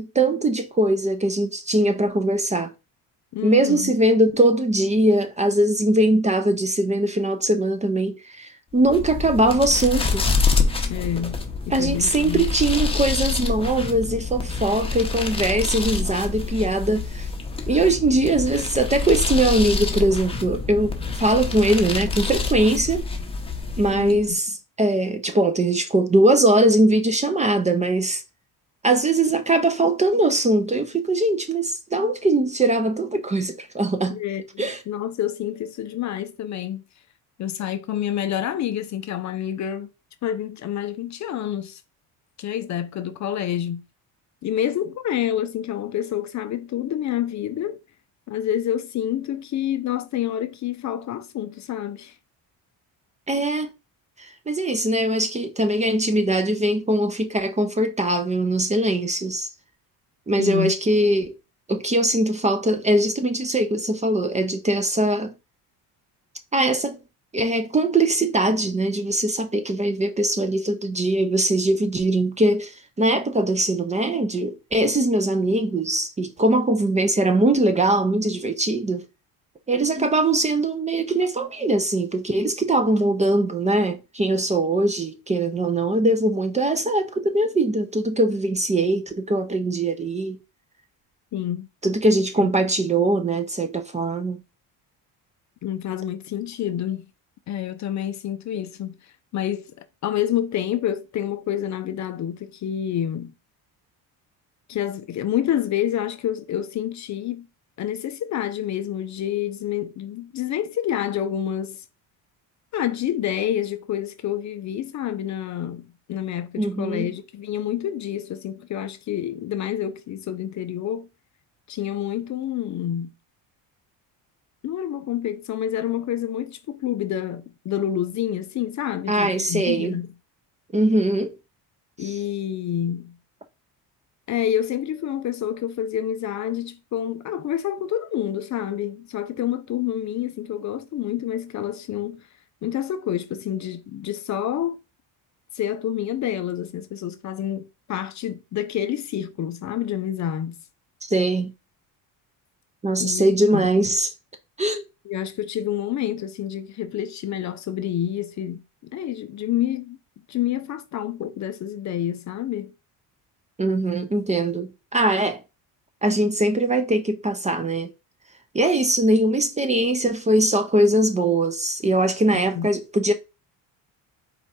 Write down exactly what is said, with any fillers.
tanto de coisa que a gente tinha para conversar. Mesmo se Uhum. vendo todo dia, às vezes inventava de se ver no final de semana também, nunca acabava o assunto. É, A isso é gente sempre verdade. tinha coisas novas, e fofoca, e conversa, e risada, e piada. E hoje em dia, às vezes, até com esse meu amigo, por exemplo, eu falo com ele, né, com frequência, mas, é, tipo, ontem a gente ficou duas horas em videochamada, mas às vezes acaba faltando assunto. Eu fico, gente, mas da onde que a gente tirava tanta coisa pra falar? É, nossa, eu sinto isso demais também. Eu saio com a minha melhor amiga, assim, que é uma amiga, tipo, há vinte há mais de vinte anos, que é da época do colégio. E mesmo com ela, assim, que é uma pessoa que sabe tudo da minha vida, às vezes eu sinto que, nossa, tem hora que falta o assunto, sabe? É, mas é isso, né? Eu acho que também a intimidade vem com o ficar confortável nos silêncios. Mas eu Sim. acho que o que eu sinto falta é justamente isso aí que você falou, é de ter essa, ah, essa é, cumplicidade, né? De você saber que vai ver a pessoa ali todo dia e vocês dividirem. Porque na época do ensino médio, esses meus amigos, e como a convivência era muito legal, muito divertido, eles acabavam sendo meio que minha família, assim, porque eles que estavam moldando, né, quem eu sou hoje, querendo ou não, eu devo muito a essa época da minha vida. Tudo que eu vivenciei, tudo que eu aprendi ali, Sim, tudo que a gente compartilhou, né, de certa forma. não faz muito sentido. É, eu também sinto isso. Mas, ao mesmo tempo, eu tenho uma coisa na vida adulta que, que as- que muitas vezes eu acho que eu, eu senti a necessidade mesmo de desmen- de desvencilhar de algumas, ah, de ideias, de coisas que eu vivi, sabe, na, na minha época de Uhum, colégio, que vinha muito disso, assim, porque eu acho que, ainda mais eu que sou do interior, tinha muito um. Não era uma competição, mas era uma coisa muito tipo o clube da, da Luluzinha, assim, sabe? De, ai, de sei. meninas. Uhum, E é, eu sempre fui uma pessoa que eu fazia amizade, tipo, com, ah, eu conversava com todo mundo, sabe? Só que tem uma turma minha, assim, que eu gosto muito, mas que elas tinham muito essa coisa, tipo assim, de, de só ser a turminha delas, assim, as pessoas que fazem parte daquele círculo, sabe? De amizades. sei. Nossa, sei E demais. eu acho que eu tive um momento, assim, de refletir melhor sobre isso e é, de, de me, de me afastar um pouco dessas ideias, sabe? Uhum, entendo. Ah, é. A gente sempre vai ter que passar, né? E é isso, nenhuma experiência foi só coisas boas. E eu acho que na época podia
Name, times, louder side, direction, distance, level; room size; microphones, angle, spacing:
voice 1, 0.0-2.7 3.4-10.3 11.7-17.3 17.7-23.1 23.8-24.5 24.8-28.2 28.8-34.2 34.6-34.8 53.3-53.7 54.2-59.5 60.3-61.3 61.7-65.3 66.5-67.0 67.3-79.0 79.7-90.4 91.8-94.4 116.6-117.1 129.1-130.0 130.7-131.3 132.0-132.2 151.1-151.5 152.8-154.1 154.6-154.8 163.6-165.4 166.0-167.9 168.5-173.1, right 1 dB, 15° right, 0.5 m, -21 dB
voice 2, 3.3-3.9 10.9-11.4 11.7-12.5 23.9-24.4 34.1-36.8 37.4-39.9 40.2-41.8 42.4-43.9 44.4-47.8 48.3-52.1 60.4-60.7 91.3-91.7 92.4-92.5 95.6-97.1 97.5-99.0 99.3-103.3 104.7-107.5 107.8-111.8 112.7-121.1 121.7-123.1 124.6-130.1 132.0-133.2 134.3-142.2 142.6-144.8 145.6-150.6 153.0-153.2 153.5-153.7 155.1-160.0 160.3-162.7 172.3-172.7, left 11 dB, 45° left, 0.5 m, -28 dB
sound 1, 8.8-24.3, left 4 dB, 15° left, 0.8 m, -26 dB
4.5 x 2.5 x 4.1 m
cardioid pair, 110°, 42 cm